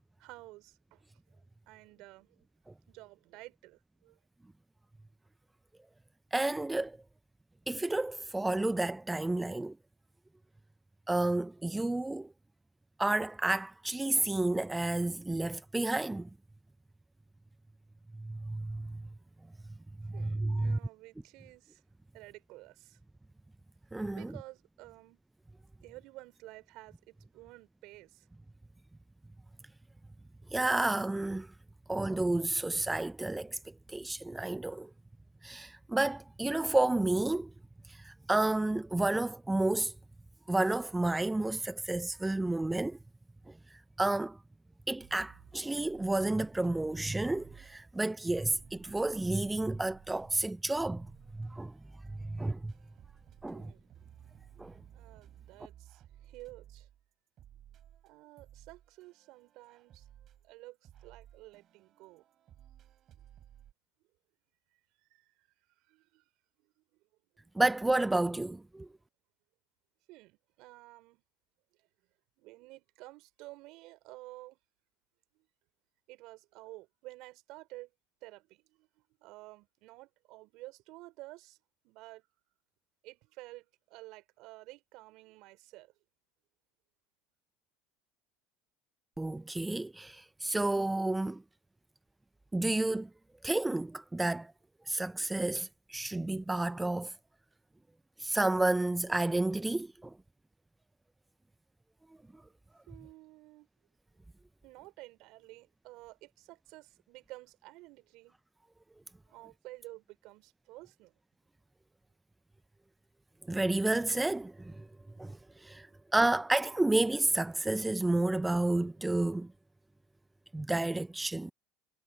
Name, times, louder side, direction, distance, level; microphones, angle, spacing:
voice 1, 0.2-1.0 1.7-2.5 2.9-4.2 20.1-21.8 22.1-23.0 24.1-25.2 25.8-28.3 53.5-53.9 54.9-56.9 58.0-60.1 60.4-62.2 64.9-65.5 65.9-66.2 66.6-67.0 70.1-71.2 71.8-71.9 72.4-74.6 75.3-75.5 76.1-77.9 78.2-81.6 81.8-82.2 83.0-85.9 102.3-102.4 102.9-103.7 104.6-108.4 109.3-111.1 115.1-115.2, right 20 dB, 65° right, 3.4 m, -52 dB
voice 2, 6.3-7.0 7.7-9.7 11.1-12.3 13.0-16.3 18.2-19.0 20.1-20.8 23.9-24.3 30.5-31.5 31.9-33.6 33.9-34.9 35.4-37.5 37.9-39.9 40.5-43.0 44.0-44.4 44.9-51.1 51.4-51.7 52.2-52.7 53.4-53.7 54.6-54.7 67.6-68.9 89.2-91.4 92.5-93.1 93.4-94.5 94.9-97.1 98.2-100.1 113.5-114.9 115.2-115.9 116.1-119.5 120.5-121.5, right 2 dB, 10° right, 0.4 m, -31 dB
sound 1, 45.0-46.7 47.0-63.7, right 11 dB, 50° right, 6.2 m, -57 dB
hypercardioid pair, 80°, 0 cm